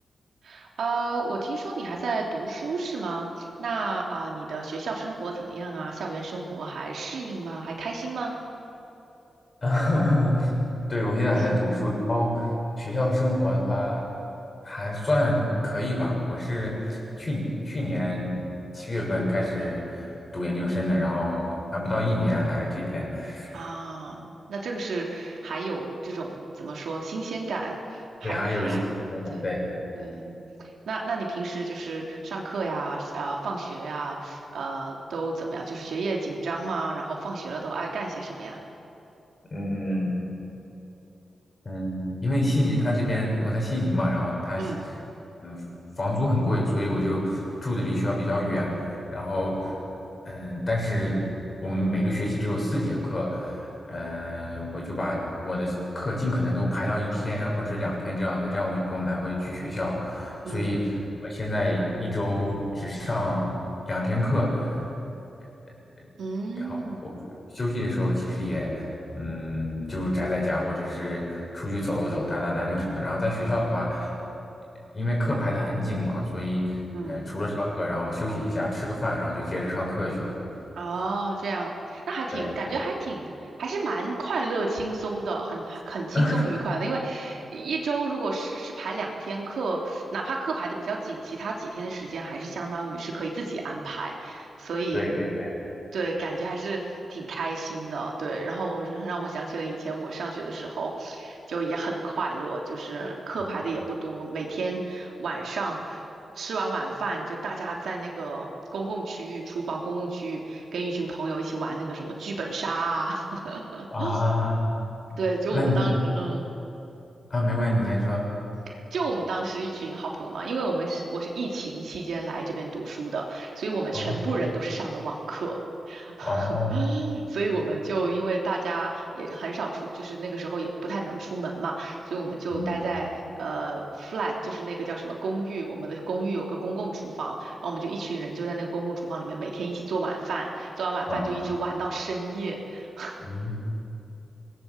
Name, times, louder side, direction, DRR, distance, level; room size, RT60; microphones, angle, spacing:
voice 1, 0.4-8.3 11.3-11.5 23.5-24.2 24.5-28.8 29.3-29.5 29.9-30.4 30.9-38.6 44.6-44.9 60.4-60.8 66.2-67.0 76.9-77.2 80.8-83.3 83.6-95.1 95.9-106.0 106.3-114.2 115.2-116.5 118.7-125.6 125.9-143.2, right 3 dB, 80° right, -1 dB, 3.3 m, -31 dB
voice 2, 9.6-10.5 10.9-14.0 14.6-18.3 18.7-23.5 28.2-28.8 29.1-29.6 39.5-40.2 41.6-44.7 45.4-45.6 46.0-49.8 50.3-51.3 51.6-63.5 63.9-64.9 66.0-66.1 66.6-66.8 67.1-67.2 67.5-68.9 69.1-74.1 74.9-80.3 82.3-82.5 86.1-86.5 94.9-95.5 103.4-103.5 113.9-114.6 115.5-115.8 117.3-118.3 123.9-124.2 126.2-126.8 132.5-132.7 141.1-141.3 143.2-143.6, left 1 dB, 30° left, -2 dB, 6.9 m, -27 dB
26.0 x 20.0 x 7.4 m, 3.0 s
wide cardioid pair, 140°, 0 cm